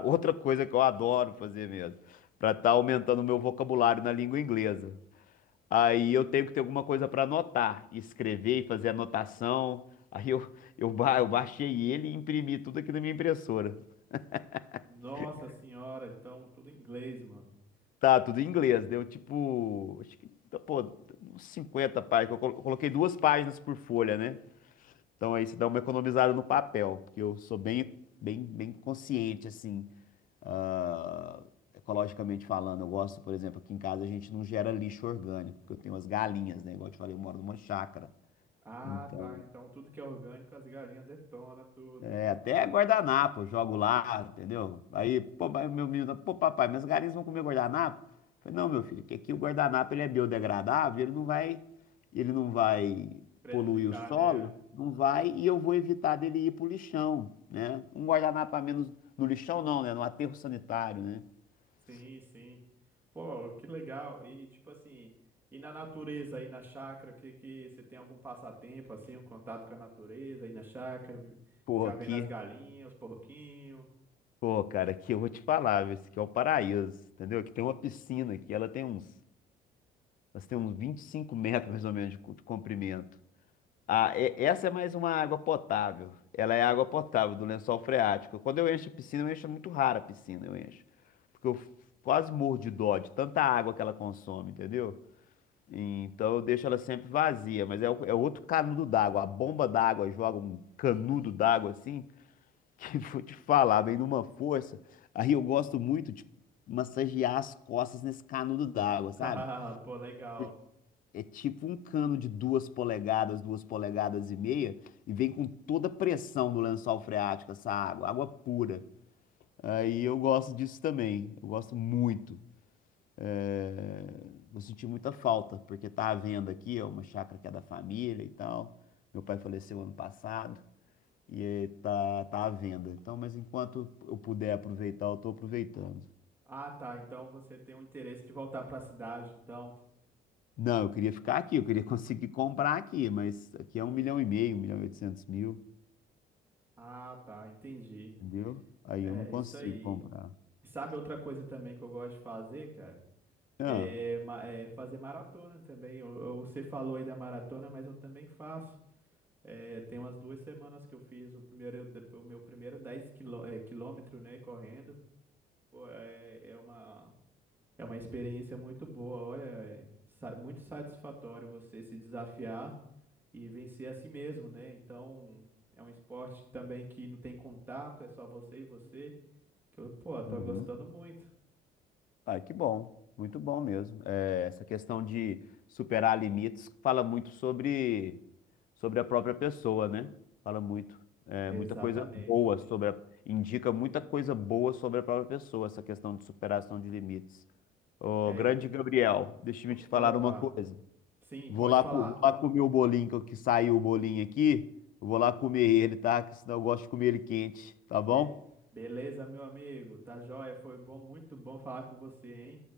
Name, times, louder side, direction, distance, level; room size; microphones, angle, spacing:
voice 1, 0.0-1.9 2.4-5.0 5.7-9.8 10.1-13.8 14.1-14.8 15.2-15.3 18.0-20.1 20.5-20.9 21.2-24.4 25.2-27.9 28.2-29.8 30.4-31.4 31.9-38.1 38.8-39.4 42.0-48.0 48.5-51.6 52.1-53.2 53.5-54.5 54.7-61.2 71.7-72.3 74.4-76.9 77.2-79.0 80.5-83.1 83.9-90.8 91.4-91.7 92.1-94.9 95.7-102.0 102.8-104.7 105.1-106.2 106.7-109.4 110.4-110.5 111.1-114.8 115.1-118.8 119.6-122.2 123.2-128.7 129.1-130.6 131.3-136.0 140.6-145.6 148.2-150.3 153.6-153.9 180.3-180.7 182.3-182.9 183.2-185.4 185.8-188.2 188.8-190.1 190.5-190.9 191.3-193.0 193.3-197.2 198.0-200.7 201.5-204.7 205.0-208.3, left 11 dB, 55° left, 0.5 m, -31 dB
voice 2, 14.9-17.5 38.6-42.2 53.4-54.5 61.9-62.6 63.1-65.1 65.5-71.3 71.8-73.9 109.2-110.5 136.5-139.7 146.8-148.1 149.0-150.0 150.6-153.0 153.6-158.7 159.4-165.0 165.7-167.1 167.8-169.9 170.2-172.7 173.3-175.4 175.8-179.1 179.8-181.3 191.5-192.3 198.3-198.5 199.9-200.4 201.2-202.1 208.1-208.3 208.7-212.6, right 2 dB, 10° right, 2.3 m, -43 dB
11.0 x 6.9 x 4.7 m
cardioid pair, 110°, 17 cm